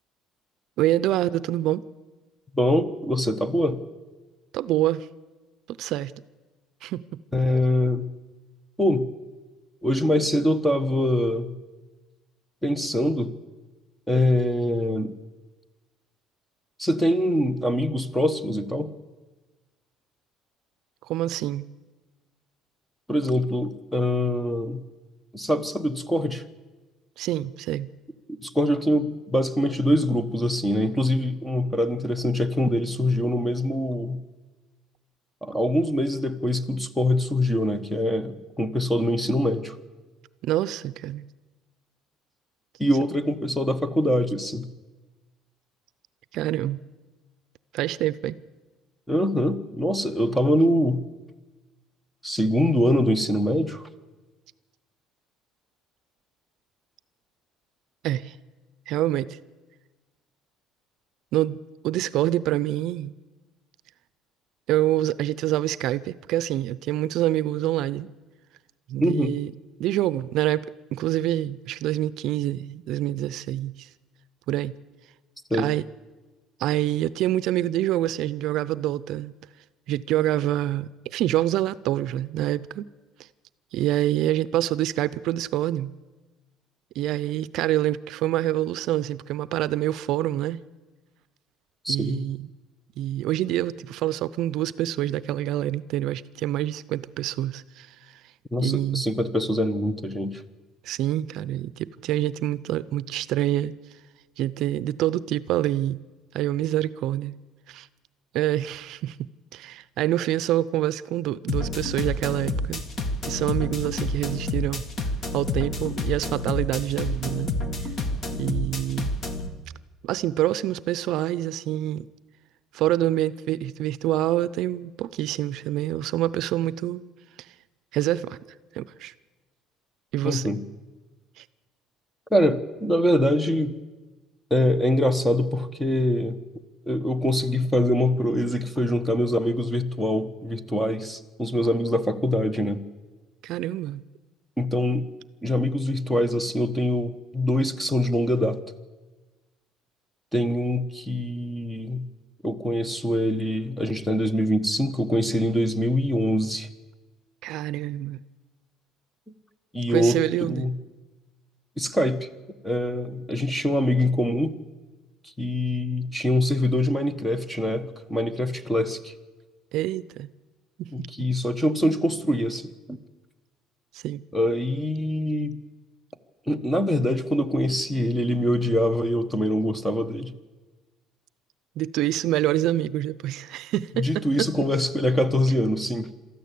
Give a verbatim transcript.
Oi, Eduardo, tudo bom? Bom, você tá boa? Tô boa, tudo certo. Pô, hoje mais cedo eu tava pensando, é, você tem amigos próximos e tal? Como assim? Por exemplo, ah, sabe, sabe o Discord? Sim, sei. O Discord eu tenho basicamente dois grupos assim, né? Inclusive, uma parada interessante é que um deles surgiu no mesmo, alguns meses depois que o Discord surgiu, né? Que é com o pessoal do meu ensino médio. Nossa, cara. E Cê- outro é com o pessoal da faculdade, assim. Caramba, faz tempo, hein? Aham. Nossa, eu tava no segundo ano do ensino médio. É, realmente. No, o Discord, pra mim, eu, us- a gente usava o Skype, porque assim, eu tinha muitos amigos online Uhum. de, de jogo. Na época, inclusive, acho que dois mil e quinze, dois mil e dezesseis, por aí. Sei. Aí, aí eu tinha muito amigo de jogo, assim, a gente jogava Dota, a gente jogava, enfim, jogos aleatórios, né, na época. E aí a gente passou do Skype pro Discord. E aí, cara, eu lembro que foi uma revolução, assim, porque é uma parada meio fórum, né? Sim. E, e hoje em dia eu, tipo, falo só com duas pessoas daquela galera inteira. Eu acho que tinha mais de cinquenta pessoas. Nossa, E cinquenta pessoas é muita gente. sim, cara, e, tipo, tinha gente muito, muito estranha, gente de todo tipo ali. Aí eu, misericórdia. É. Aí no fim eu só converso com du- duas pessoas daquela época, que são amigos assim que resistiram ao tempo e às fatalidades da vida, né? E assim, próximos pessoais, assim, fora do ambiente vir- virtual, eu tenho pouquíssimos também. Eu sou uma pessoa muito reservada, eu acho. E você? Uhum. Cara, na verdade, é, é engraçado porque eu, eu consegui fazer uma proeza que foi juntar meus amigos virtual, virtuais com os meus amigos da faculdade, né? Caramba, Então, de amigos virtuais, assim, eu tenho dois que são de longa data. Tem um que eu conheço ele, a gente está em dois mil e vinte e cinco, eu conheci ele em dois mil e onze. caramba. E Conheceu ele onde? outro, Skype. É, a gente tinha um amigo em comum que tinha um servidor de Minecraft na época, Minecraft Classic, Eita, que só tinha a opção de construir, assim. sim. Aí, na verdade, quando eu conheci ele, ele me odiava e eu também não gostava dele. Dito isso, melhores amigos depois. Dito isso, eu converso com ele há quatorze anos, sim.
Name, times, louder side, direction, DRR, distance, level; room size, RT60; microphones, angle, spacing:
voice 1, 0.8-1.8 4.5-5.1 5.7-6.1 6.8-7.2 21.1-21.7 27.2-27.9 40.4-41.2 46.3-46.8 47.7-48.4 58.0-58.3 58.9-59.4 61.3-61.6 61.8-63.1 64.7-68.1 68.9-69.5 69.8-70.6 70.9-73.9 74.5-74.7 75.6-75.8 76.6-79.3 79.9-82.8 83.7-85.9 87.0-90.6 91.9-92.5 93.0-97.9 98.6-99.0 100.8-103.7 104.4-106.0 106.3-107.4 107.7-107.9 108.3-109.2 109.5-112.8 113.2-114.8 115.3-117.5 118.4-119.2 120.0-122.1 122.7-127.0 127.9-128.4 128.7-129.1 130.1-130.5 131.4-131.5 143.4-144.0 157.4-158.2 159.9-160.7 169.7-170.3 170.8-171.1 173.9-174.2 181.8-184.1 184.4-184.5, right 13 dB, 60° right, 17 dB, 0.5 m, -26 dB
voice 2, 2.5-3.8 7.3-8.1 8.8-9.1 9.8-11.5 12.6-13.3 14.1-15.1 16.8-18.9 23.1-24.8 25.3-26.4 28.4-34.2 35.4-39.8 42.8-44.7 49.1-51.0 52.2-53.9 69.0-69.3 75.5-75.7 91.8-92.2 98.5-100.4 130.2-130.6 132.3-133.7 134.5-136.4 136.9-142.8 144.6-145.1 145.4-148.6 150.3-152.1 152.4-156.7 159.7-160.8 161.8-162.3 162.6-164.5 165.4-169.1 170.9-173.0 174.3-175.6 176.5-180.3 183.9-186.1, left 1 dB, 5° left, 13 dB, 1.1 m, -24 dB
sound 1, 111.5-119.5, left 2 dB, 30° left, 1.7 m, -29 dB
23.0 x 14.0 x 8.4 m, 1.2 s
cardioid pair, 155°, 0 cm